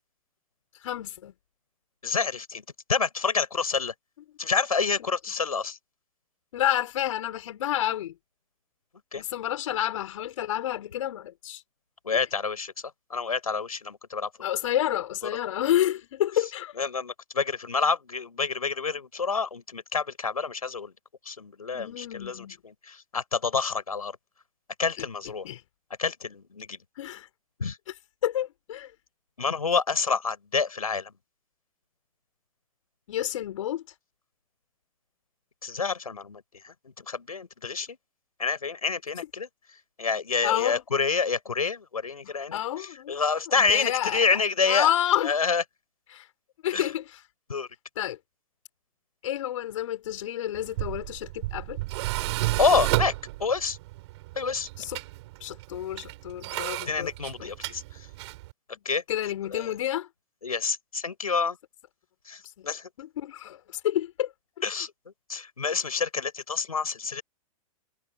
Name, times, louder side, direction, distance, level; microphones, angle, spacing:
voice 1, 0.8-1.3 6.5-8.1 9.2-11.6 14.4-16.8 21.7-22.6 25.4-25.6 27.0-27.3 28.2-28.9 33.1-33.8 40.4-40.8 42.5-43.1 43.5-44.4 44.7-45.3 46.1-46.3 46.6-47.2 48.0-48.2 49.2-51.8 54.8-55.0 55.4-57.1 57.4-57.5 59.1-60.1 62.6-62.7 63.0-64.3, left 12 dB, 65° left, 4.7 m, -29 dB
voice 2, 2.0-2.6 2.9-3.9 4.4-5.8 9.1-9.2 12.0-12.7 13.1-14.3 16.8-20.9 21.3-24.2 24.8-25.5 26.0-26.8 27.6-27.8 29.4-31.1 35.6-38.0 38.4-39.5 40.0-44.9 45.2-45.6 46.7-46.9 47.5-47.7 52.6-53.1 53.4-53.8 54.4-54.7 56.9-58.1 58.9-59.0 59.5-59.7 60.4-61.6 62.3-62.9 64.6-64.9 65.3-67.2, left 5 dB, 90° left, 5.5 m, -28 dB
Tools, 50.6-58.5, right 19 dB, 50° right, 7.2 m, -32 dB
hypercardioid pair, 115°, 18 cm